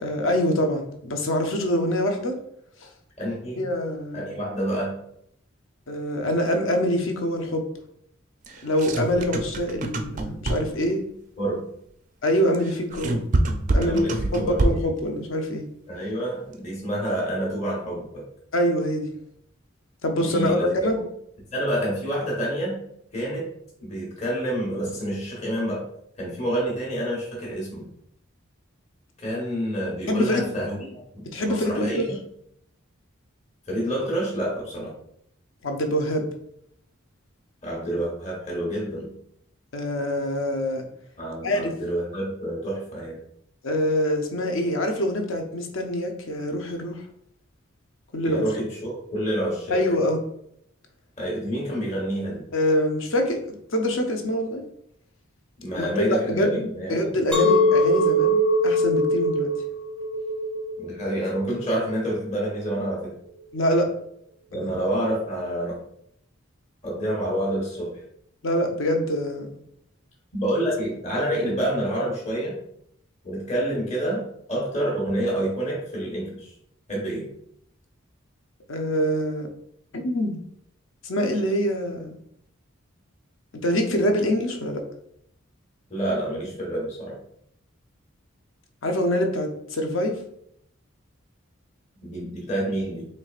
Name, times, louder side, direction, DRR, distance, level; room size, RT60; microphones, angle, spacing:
voice 1, 0.0-2.4 2.8-2.9 3.6-4.3 5.9-7.6 8.6-11.0 12.2-13.2 13.7-14.1 14.3-15.6 18.5-19.1 20.0-21.0 30.1-30.5 31.3-32.1 35.6-36.3 39.7-40.8 41.4-41.7 43.6-47.0 48.1-48.4 49.7-50.2 52.5-54.6 55.7-56.6 56.9-59.5 63.5-63.9 64.5-64.7 68.4-69.5 78.7-79.5 79.9-80.4 81.0-82.2 83.5-84.8 88.8-90.2, equal, 70° left, 4 dB, 0.6 m, -25 dB
voice 2, 3.2-3.6 4.1-4.9 11.4-11.6 13.7-14.8 15.9-18.2 20.2-21.0 21.5-22.8 23.1-23.5 23.8-25.8 26.2-27.9 29.2-32.2 33.7-34.9 37.6-39.1 41.2-43.2 48.2-49.8 51.2-52.4 55.6-57.1 60.8-63.1 64.5-65.8 66.8-68.0 70.3-72.5 73.2-76.5 76.9-77.3 85.9-87.2 92.0-93.1, right 1 dB, 30° left, -4 dB, 1.1 m, -28 dB
sound 1, 8.4-10.9 12.5-15.0, right 2 dB, 35° right, 0.4 m, -26 dB
Chink clink, 57.3-62.5, equal, 5° left, 0.6 m, -23 dB
4.5 x 3.3 x 2.4 m, 0.72 s
head